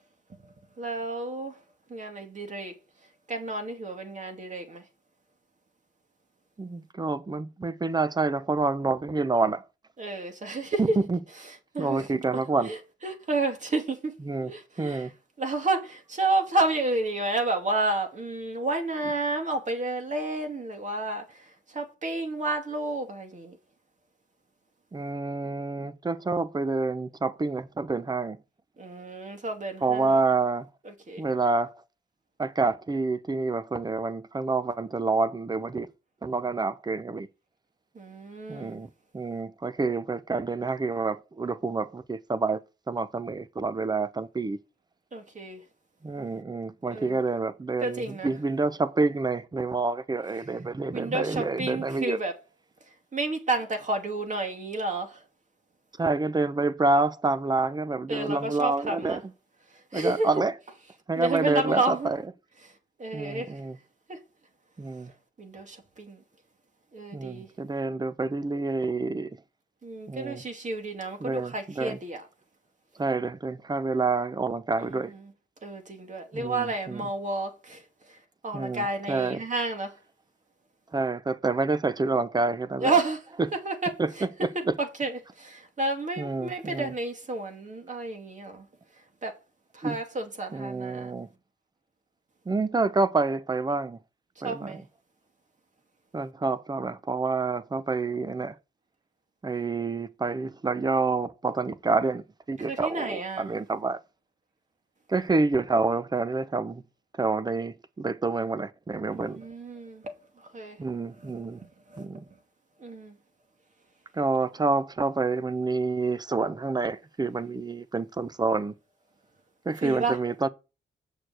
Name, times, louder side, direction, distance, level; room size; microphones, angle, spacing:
voice 1, 0.4-1.6 1.9-2.7 3.3-4.8 10.0-11.0 11.7-12.2 12.6-14.1 14.5-15.1 15.4-23.6 28.8-30.2 30.8-31.2 37.9-38.8 45.1-45.6 46.9-47.2 47.8-48.3 50.9-52.4 53.1-55.2 58.1-59.2 59.9-60.3 61.2-62.1 62.6-62.7 63.0-63.6 64.1-64.2 65.4-66.2 66.9-67.5 69.8-72.3 74.8-75.3 75.6-78.2 78.4-80.0 82.8-83.2 83.5-83.9 84.2-84.3 84.8-88.7 89.2-89.3 89.7-91.1 94.4-94.8 102.7-103.5 109.1-110.8 111.2-112.1 112.8-113.2 119.8-120.2, right 2 dB, 40° right, 2.3 m, -31 dB
voice 2, 6.6-9.7 10.8-11.2 11.8-12.7 14.2-14.5 14.8-15.1 24.9-28.4 29.8-30.7 31.2-31.8 32.4-35.9 36.2-37.3 38.5-42.6 42.9-44.6 46.0-52.2 56.0-59.2 59.9-60.5 61.1-62.2 63.1-63.8 64.8-65.1 67.1-69.4 70.1-70.4 71.2-72.0 73.0-75.1 76.3-77.1 78.5-79.4 80.9-82.9 84.0-84.1 84.4-84.7 86.2-86.9 89.8-90.0 90.5-91.3 92.5-94.0 94.4-94.8 96.1-98.5 99.4-104.0 105.1-106.8 107.2-109.4 110.8-111.6 112.0-112.2 114.1-118.7 119.7-120.5, right 3 dB, 20° right, 0.7 m, -28 dB
6.7 x 6.6 x 7.7 m
wide cardioid pair, 115°, 19 cm